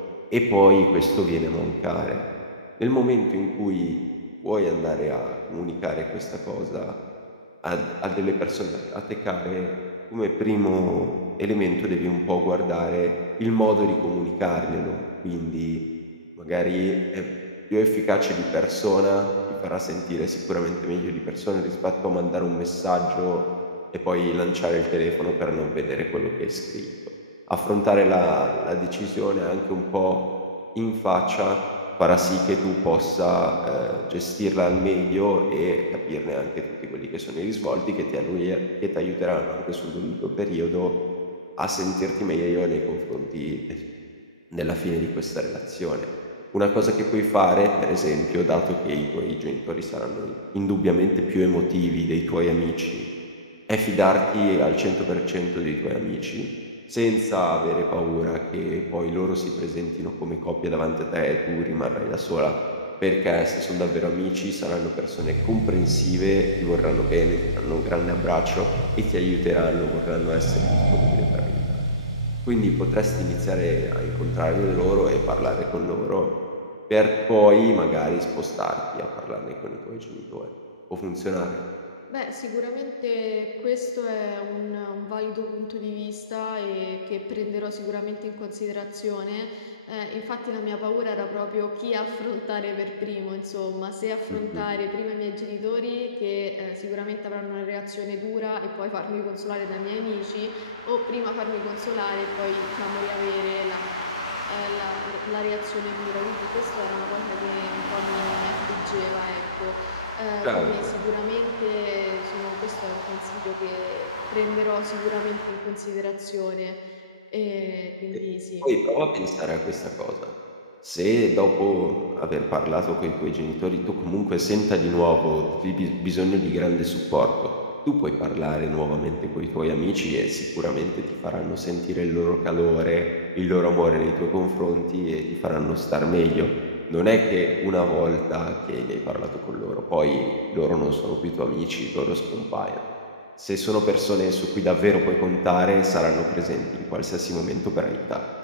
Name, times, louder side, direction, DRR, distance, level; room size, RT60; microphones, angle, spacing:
voice 1, 0.3-2.2 2.8-4.0 4.4-6.9 7.6-9.8 10.1-11.1 11.4-13.1 13.4-15.8 16.4-17.3 17.7-19.3 19.6-23.4 24.1-26.9 27.5-30.2 30.8-31.6 32.0-36.5 36.9-40.9 41.6-43.6 44.5-46.1 46.5-53.1 53.7-56.5 56.9-62.5 63.0-68.7 69.0-71.5 72.5-76.3 76.9-80.5 80.9-81.6 94.5-94.6 110.4-110.9 118.6-120.2 120.8-127.3 127.9-130.9 131.2-133.1 133.3-136.5 136.9-142.8 143.4-148.2, equal, ahead, -2 dB, 0.6 m, -23 dB
Accelerating revving vroom, 65.2-75.6, right 1 dB, 80° right, 1.7 m, -25 dB
voice 2, 82.1-116.8 117.3-118.7, left 5 dB, 40° left, 5 dB, 0.6 m, -29 dB
sound 1, 99.5-115.5, left 1 dB, 90° left, 1.7 m, -33 dB
8.4 x 7.4 x 2.7 m, 2.4 s
hypercardioid pair, 150°, 4 cm